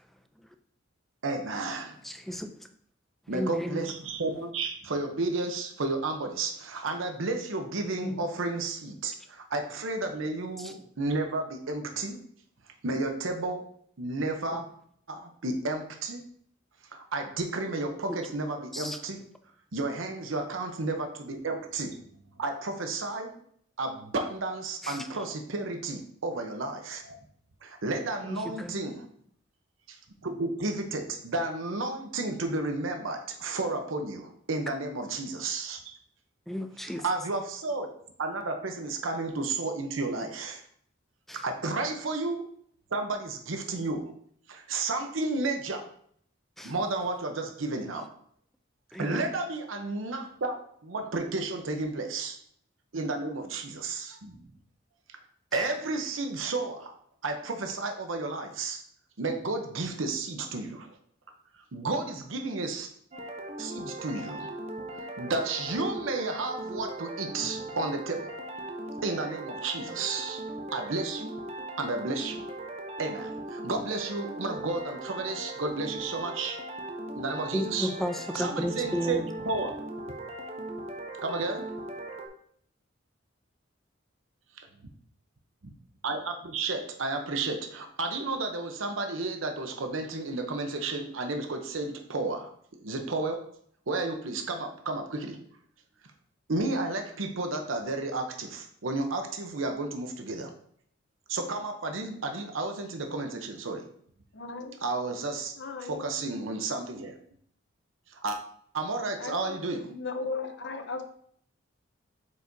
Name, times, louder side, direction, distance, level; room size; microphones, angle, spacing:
voice 1, 1.2-2.0 3.3-12.2 12.8-13.7 14.0-14.6 15.1-16.3 16.9-19.2 19.7-22.0 22.4-23.3 23.8-27.2 27.6-29.1 29.9-30.0 30.2-36.0 37.0-37.9 38.2-40.6 41.3-42.5 42.9-44.1 44.5-45.9 46.6-48.1 49.0-52.4 52.9-54.4 55.5-57.0 57.2-58.8 59.2-61.0 61.7-62.9 63.6-64.5 65.2-68.3 69.0-70.4 70.7-71.3 71.8-72.5 73.0-76.6 77.1-77.9 78.3-79.2 79.4-79.7 81.2-81.7 84.6-84.7 85.6-85.7 86.0-92.5 92.8-93.4 93.9-95.4 96.5-100.5 101.3-103.9 104.8-105.5 105.8-107.2 108.1-108.4 108.7-109.9, right 3 dB, 85° right, 0.8 m, -32 dB
voice 2, 2.0-2.5 3.3-3.9 8.0-8.2 10.6-10.8 14.5-14.6 18.1-18.2 18.7-19.0 24.8-25.1 28.3-28.7 36.5-37.0 41.3-41.4 46.6-46.7 48.9-49.3 55.5-55.6 77.5-79.3, equal, ahead, 0.4 m, -33 dB
sound 1, 63.1-82.3, right 1 dB, 30° right, 0.8 m, -39 dB
voice 3, 104.3-104.8 105.6-106.0 109.2-111.0, left 4 dB, 60° left, 0.7 m, -36 dB
8.1 x 4.9 x 2.7 m
head